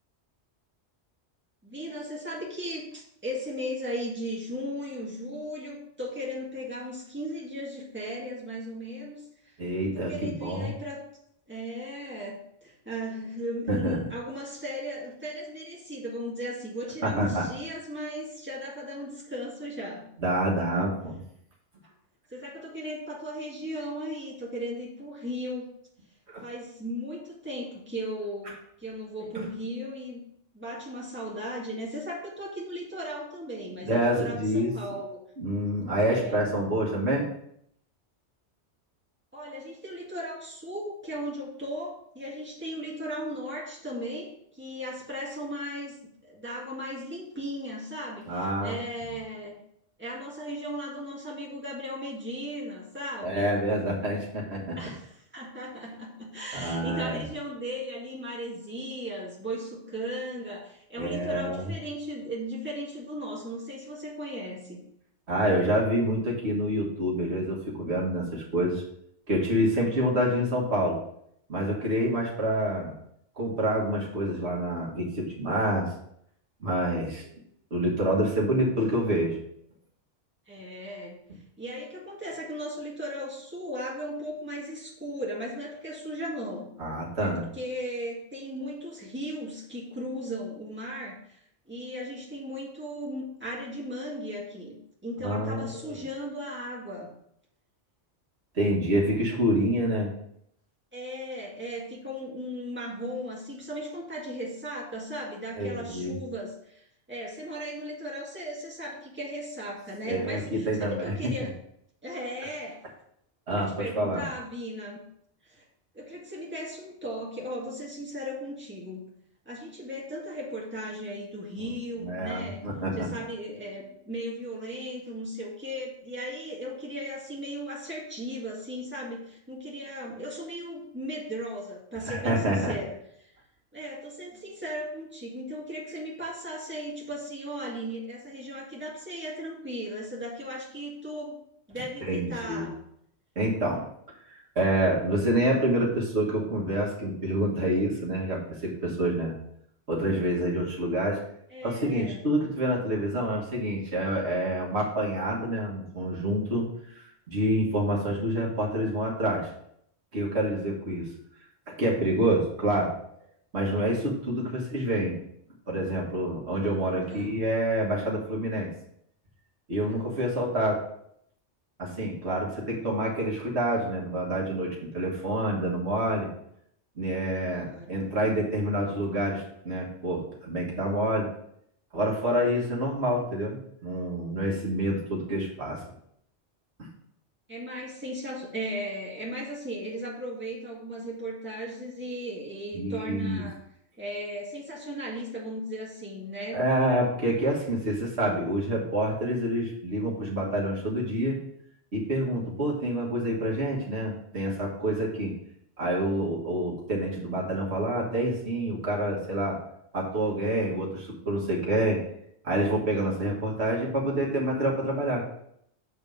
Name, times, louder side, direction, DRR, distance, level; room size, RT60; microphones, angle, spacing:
voice 1, 1.6-9.5 9.9-11.0 11.5-20.1 22.3-25.7 26.4-28.5 28.8-30.2 30.5-35.2 36.1-36.4 39.3-45.9 46.2-49.6 50.0-53.5 54.8-64.8 80.5-81.2 81.6-86.7 87.2-91.4 91.7-97.1 100.9-111.5 112.0-112.8 113.5-115.0 115.5-115.6 115.9-119.0 119.5-122.6 123.0-133.3 133.7-141.4 141.7-142.8 151.5-152.2 166.6-167.3 169.9-170.1 172.5-173.1 177.5-178.0 187.5-193.6 194.0-196.6, equal, 10° right, -5 dB, 1.8 m, -37 dB
voice 2, 9.6-10.7 13.7-14.0 17.0-17.4 20.2-21.2 26.3-26.4 28.5-28.6 29.4-29.5 33.8-34.7 35.4-37.3 48.3-48.8 53.2-54.8 56.5-57.2 61.0-61.7 65.3-68.8 69.3-71.0 71.5-73.0 73.4-75.9 76.6-77.2 77.7-79.4 86.8-87.4 95.2-96.0 98.6-100.1 105.6-106.2 110.0-111.1 112.4-112.5 113.5-114.3 122.0-123.1 132.1-132.7 142.0-142.7 143.4-143.9 144.3-149.3 149.9-151.2 151.6-159.5 160.1-161.1 161.7-162.9 163.5-165.2 165.7-168.7 169.7-170.8 171.8-176.3 177.0-181.3 181.9-185.8 186.8-186.9 192.7-193.4 196.5-201.4 201.9-205.3 205.8-209.6 209.9-212.0 212.4-215.2, right 1 dB, 70° right, -3 dB, 1.7 m, -27 dB
7.4 x 3.5 x 5.2 m, 0.71 s
omnidirectional pair, 1.2 m